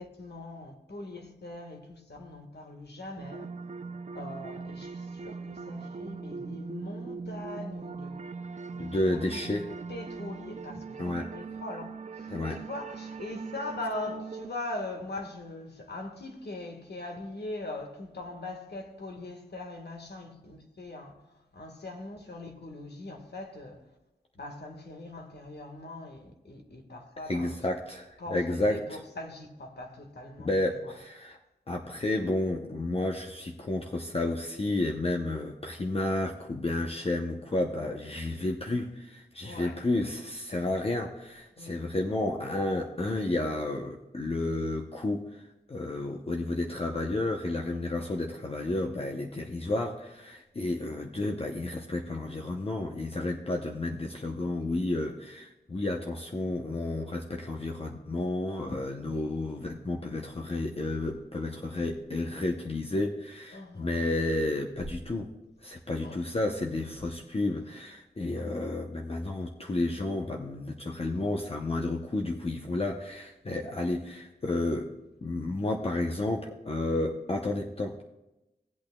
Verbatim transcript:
vêtements en polyester et tout ça, on n'en parle jamais. Heu et je suis sûre que ça fait mais des montagnes De de déchets. de pétrolier parce que c'est Ouais. du pétrole, hein, Ouais. tu vois? Et ça, ben, tu vois, heu, moi je je un type qui est qui est habillé, heu, tout en basket polyester et machin et qui me fait un un sermon sur l'écologie, en fait, heu, bah, ça me fait rire intérieurement et et et parfois, ben, je Exact, pense que c'est exact. pour ça que j'y crois pas totalement, tu Beh, vois? après bon, moi je suis contre ça aussi et même, heu, Primark ou bien H&M ou quoi, bah, j'y vais plus. J'y vais Ouais. plus, ç ça sert à rien. C'est Mmh. vraiment un un il y a, heu, le coût, heu, au niveau des travailleurs et la rémunération des travailleurs, bah, elle est dérisoire et heu, deux bah, ils respectent pas l'environnement. Ils arrêtent pas de mettre des slogans: «Oui, heu, oui attention, on respecte l'environnement, heu, nos vêtements peuvent être ré heu, peuvent être ré réutilisés», Mmh mh. mais pas du tout. C'est pas du tout ça, c'est des fausses pubs et heu, bah, maintenant tous les gens, bah, naturellement, ça a moindre coût, du coup, ils vont là. Mais allez, heu, m moi par exemple, heu attendez, attends.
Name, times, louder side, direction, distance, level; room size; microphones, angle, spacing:
voice 1, 0.0-3.5 4.1-8.2 8.7-9.4 9.9-23.9 24.3-27.6 28.2-30.5 30.8-30.9 39.4-39.8 41.6-41.8 63.5-64.0 65.9-66.2, left 2 dB, 75° left, 1.5 m, -41 dB
sound 1, 3.2-14.5, right 4 dB, 45° right, 0.4 m, -40 dB
voice 2, 8.8-9.7 11.0-11.3 12.3-12.6 27.3-29.0 30.4-31.4 31.7-65.3 65.6-74.9 75.2-78.0, left 2 dB, 35° left, 0.7 m, -31 dB
17.0 x 8.5 x 2.2 m
wide cardioid pair, 95°, 17 cm